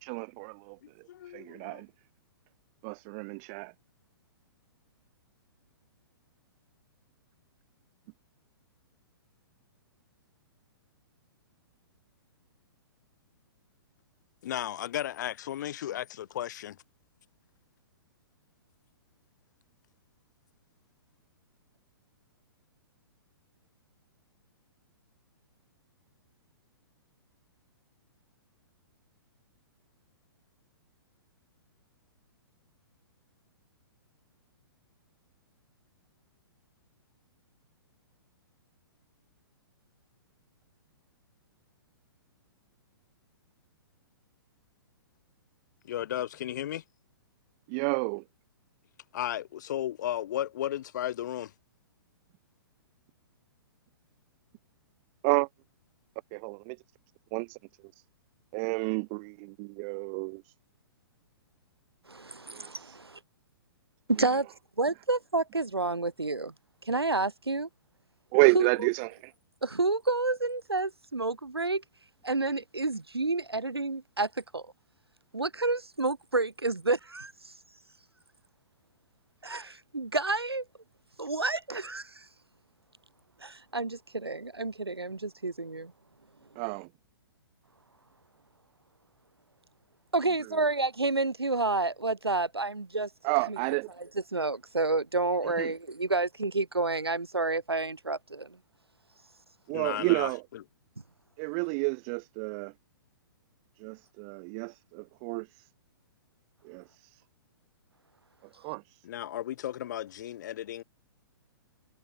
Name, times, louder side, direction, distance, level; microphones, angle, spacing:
voice 1, 0.0-0.8 1.3-1.9 2.8-3.7 47.7-48.2 55.2-55.5 56.3-56.8 57.3-57.6 58.5-60.5 62.5-63.0 68.3-69.3 86.6-86.9 93.2-93.9 95.4-95.7 99.7-100.4 101.4-102.7 103.8-105.6 106.6-107.2 108.6-109.0, right 38 dB, 30° right, 0.7 m, -30 dB
voice 2, 0.8-1.8 14.4-16.8 45.8-46.8 49.1-51.5 99.7-100.6 109.0-110.8, left 12 dB, 50° left, 2.4 m, -35 dB
voice 3, 62.1-63.2 64.1-64.5 64.8-66.5 66.8-67.7 68.5-68.7 69.6-71.8 72.2-74.7 75.3-77.5 79.4-80.6 81.2-82.3 83.4-85.9 90.1-93.1 93.5-93.6 94.3-98.6, right 3 dB, 80° right, 2.6 m, -29 dB
figure-of-eight pair, 115°, 13 cm